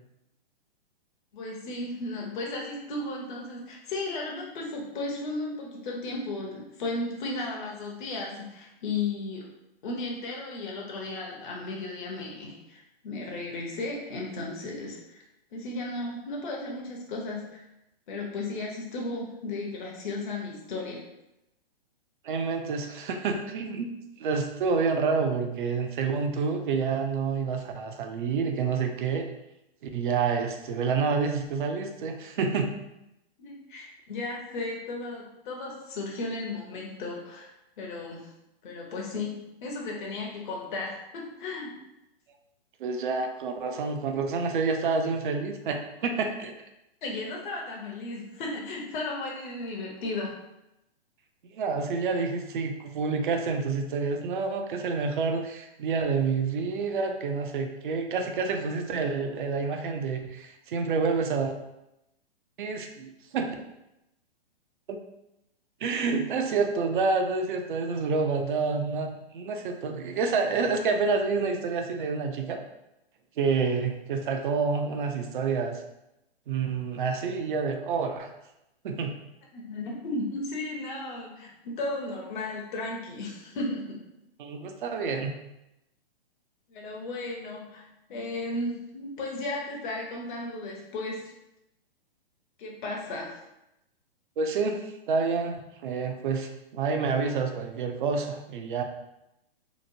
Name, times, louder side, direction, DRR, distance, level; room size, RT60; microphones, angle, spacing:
voice 1, 1.3-9.5 9.8-15.2 15.5-17.6 18.1-21.0 33.4-37.5 37.8-38.3 38.6-41.7 47.0-50.3 79.5-84.0 86.7-87.8 88.1-91.2 92.6-93.4, left 2 dB, 55° left, -1 dB, 0.7 m, -35 dB
voice 2, 22.2-23.9 24.2-29.3 29.8-32.7 42.8-46.5 51.5-61.5 62.6-63.5 64.9-65.0 65.8-72.6 73.4-75.8 76.5-78.3 78.8-79.1 84.4-85.3 94.4-98.8, right 4 dB, 55° right, 4 dB, 0.5 m, -28 dB
2.9 x 2.0 x 2.6 m, 0.88 s
hypercardioid pair, 130°, 31 cm